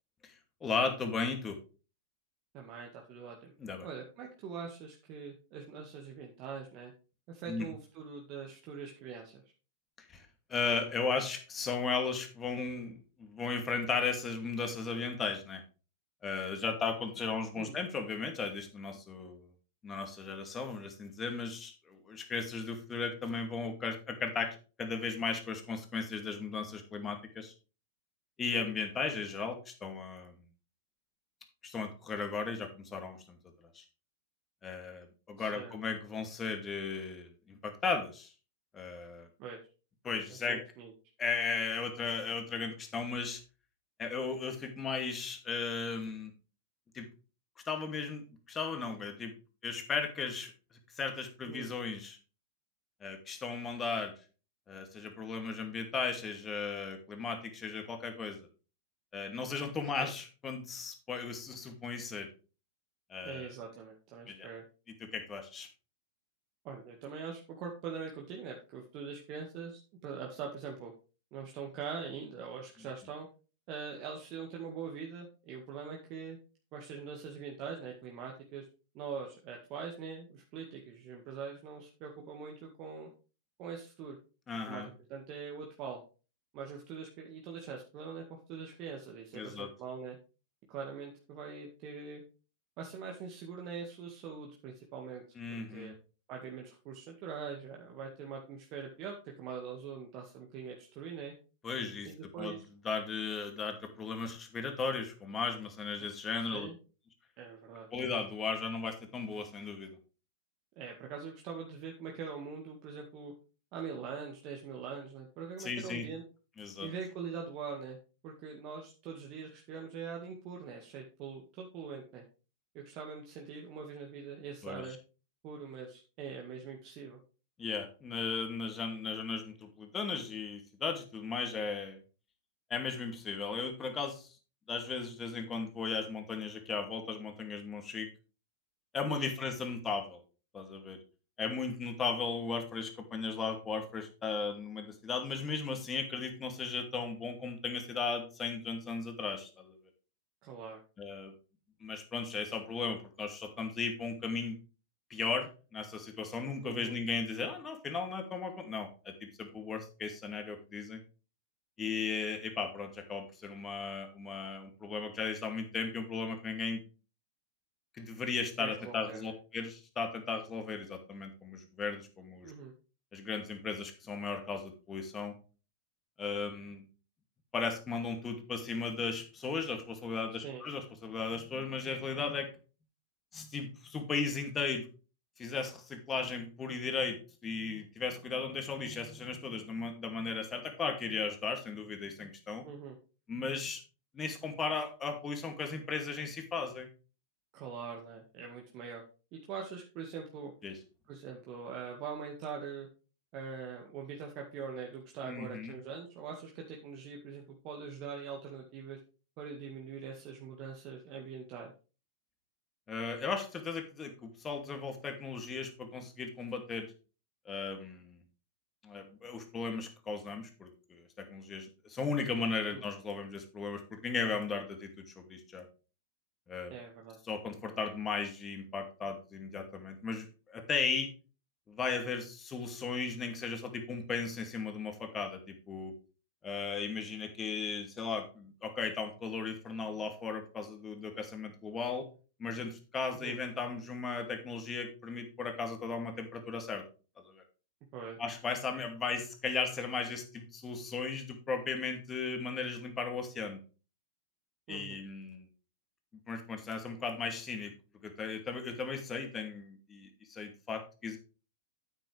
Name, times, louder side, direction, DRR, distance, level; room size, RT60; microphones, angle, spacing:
voice 1, 0.6-1.6 3.6-3.9 7.5-7.7 10.0-15.6 16.2-19.5 19.8-27.5 28.4-30.4 31.6-33.4 33.7-33.8 34.6-38.3 38.7-39.3 40.0-40.6 41.2-43.4 44.0-46.3 46.9-47.1 47.7-49.3 49.6-50.5 50.9-52.2 53.0-54.1 54.7-58.5 59.1-62.3 63.1-63.5 64.3-64.5 65.0-65.7 84.5-84.9 89.3-89.7 95.4-95.9 101.6-102.1 102.4-102.6 102.8-106.7 107.9-110.0 115.6-116.1 116.6-116.9 124.6-124.8 127.6-132.0 132.7-134.3 134.7-138.1 138.9-140.2 140.5-141.0 141.4-149.8 151.0-151.3 151.8-154.6 155.1-161.0 161.8-166.8 167.9-172.5 173.1-175.4 176.2-176.8 177.5-182.5 183.3-184.9 185.4-192.6 193.3-193.8 194.1-196.9 200.6-200.8 205.3-205.7 212.9-216.9 217.5-218.2 218.8-225.6 226.5-226.7 227.3-231.1 231.7-235.9 236.4-242.0 242.4-246.8 247.2-247.4 248.2-253.6 254.7-255.5 256.3-257.7 258.0-261.2, left 5 dB, 25° left, 5 dB, 2.5 m, -36 dB
voice 2, 2.5-3.5 3.8-6.9 7.3-9.4 17.6-17.8 35.4-35.7 39.4-39.6 40.5-40.9 51.5-51.7 59.9-60.1 63.2-64.6 66.6-70.9 71.3-73.3 73.7-76.4 76.7-78.7 78.9-83.1 83.6-84.2 84.7-86.0 86.5-90.2 90.7-92.2 92.8-95.2 95.5-95.9 96.3-101.3 102.0-102.6 106.5-106.8 107.4-107.9 110.8-113.3 113.7-116.2 116.8-118.0 118.2-122.2 122.7-125.0 125.4-127.2 139.1-139.3 150.4-150.8 156.6-157.0 168.6-169.3 172.4-172.7 180.4-180.6 192.6-193.0 197.5-199.0 199.3-200.5 201.1-202.9 203.3-209.0 209.4-211.7 222.7-222.8 226.7-227.2 243.1-243.4 247.9-248.2 254.7-255.0, right 6 dB, 45° right, 0 dB, 1.9 m, -43 dB
8.9 x 8.9 x 3.4 m, 0.34 s
hypercardioid pair, 105°, 0 cm